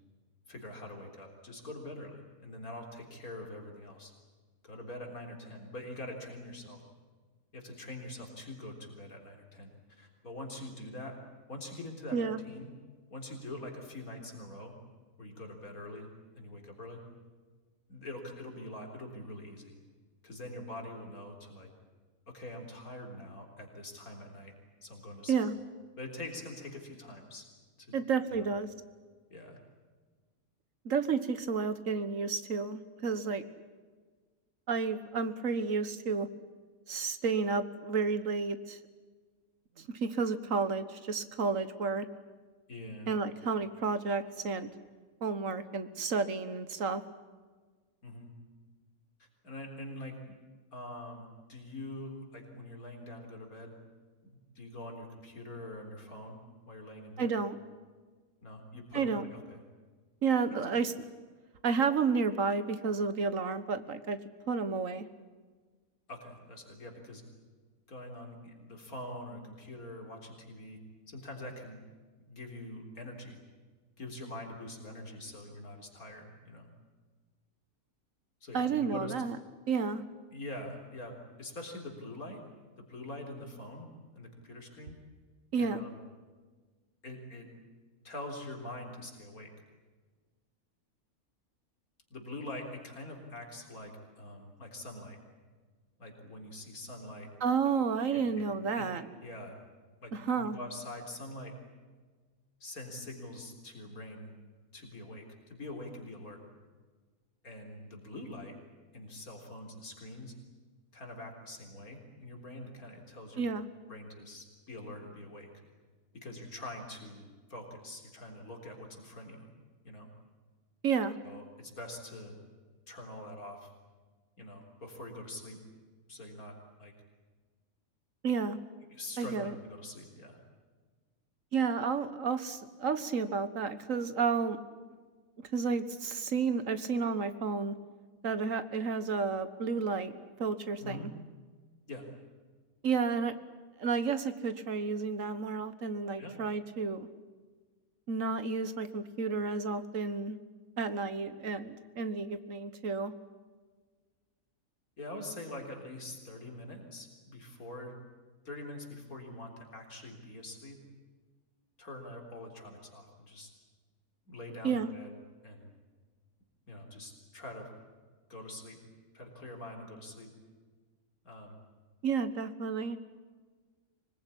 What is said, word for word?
figure out how to wake up. Just go to bed early, and then that'll take care of everything else. Go to bed at nine or ten, but you got to train yourself. You have to train yourself to go to bed at nine or ten. But once you do that, once you get into that Yeah. routine, once you do it like a few nights in a row, where you go to bed early and you wake up early, it'll it'll be a lot. It'll be really easy, because then your body will know to like, okay, I'm tired now at this time at night, so I'm going to sleep. Yeah. But it takes gonna take a few times to, It definitely does. yeah, Definitely takes a while to getting used to, because like I I'm pretty used to staying up very late because of college, just college work yeah, and like how many projects and homework and studying and stuff. hmm and then and like, um, do you like when you're laying down to go to bed? Do you go on your computer or on your phone while you're laying in I bed? don't. No, you put I them away. don't. Okay, Yeah, th- that's I, s- I have them nearby because of the alarm, but like I just put them away. okay. That's good. Yeah, because going on the phone or a computer, watching T V, sometimes that can give you energy, gives your mind a boost of energy, so you're not as tired. You know. So I didn't you go to know s- that. Yeah. yeah, yeah. Especially the blue light, the blue light in the phone and the computer screen. It Yeah. um it it tells your mind to stay awake. The blue light, it kind of acts like um like sunlight. Like when you see sunlight, Oh, I it didn't it know it that. yeah, like when you Huh. go outside, sunlight sends signals to your brain to be awake, to be awake and be alert. And the blue light in cell phones and screens kind of act the same way in your brain. It kind of tells your Yeah. brain to s- be alert and be awake because you're trying to focus. You're trying to look at what's in front of you, you know? Yeah. So it's best to turn all that off, you know, before you go to sleep, so you're not like Yeah. I get struggling it. to go to sleep. Yeah. Yeah, I'll I'll s- I'll see about that because um because I've seen I've seen on my phone that it, ha- it has a blue light filter thing. hmm Yeah. Yeah, and I, and I guess I could try using that more often and like Yeah. try to not use my computer as often at night and in the evening too. Yeah. I would say like at least thirty minutes before, thirty minutes before you want to actually be asleep, turn uh, all electronics off and just lay down in Yeah. bed and, you know, just try to go to sleep, try to clear your mind and go to sleep. Um, Yeah, definitely.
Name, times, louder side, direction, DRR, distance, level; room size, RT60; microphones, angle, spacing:
voice 1, 0.5-4.1 4.6-6.8 7.5-11.2 11.5-12.7 13.1-14.7 15.2-16.1 16.3-17.0 17.9-19.8 20.2-21.7 22.3-24.5 24.8-25.3 26.0-27.5 27.8-28.0 28.3-28.5 29.3-29.6 42.7-43.1 48.0-48.3 49.2-50.4 50.7-53.7 54.6-56.4 56.7-57.3 58.4-59.6 60.7-60.8 66.1-67.2 67.9-70.8 71.1-71.8 72.2-73.4 74.0-76.7 78.4-79.1 80.3-82.4 82.8-83.9 84.1-85.0 85.6-86.0 87.0-87.5 88.0-89.5 92.1-95.2 96.0-97.3 98.1-98.5 98.7-98.9 99.2-99.6 100.0-100.1 100.4-101.5 102.6-104.3 104.7-105.2 105.5-106.4 107.4-108.5 108.9-110.3 110.9-113.5 113.9-115.5 116.1-119.5 119.8-120.1 121.2-122.4 122.9-123.7 124.4-125.6 126.1-126.9 128.9-130.4 140.8-141.1 141.9-142.0 146.2-146.4 155.0-157.9 158.4-160.8 161.8-163.5 164.3-165.1 165.4-165.7 166.7-167.7 168.3-168.8 169.1-170.3 171.2-171.6, left 1 dB, 80° left, 2 dB, 4.2 m, -44 dB
voice 2, 27.9-28.7 30.8-33.4 34.7-36.3 36.9-38.8 39.8-42.1 43.1-44.7 45.2-47.0 57.2-57.5 58.9-59.3 60.2-60.9 61.6-64.2 64.5-65.1 78.5-79.4 79.7-80.0 85.5-85.8 97.4-99.1 100.3-100.6 113.4-113.7 120.8-121.2 128.2-128.6 129.2-129.5 131.5-134.6 135.4-137.7 138.2-140.1 140.4-141.1 142.8-143.3 143.8-147.1 148.1-150.4 150.8-153.1 164.6-164.9 172.0-173.0, right 5 dB, 65° right, 11 dB, 1.7 m, -31 dB
24.5 x 20.5 x 9.9 m, 1.4 s
omnidirectional pair, 1.5 m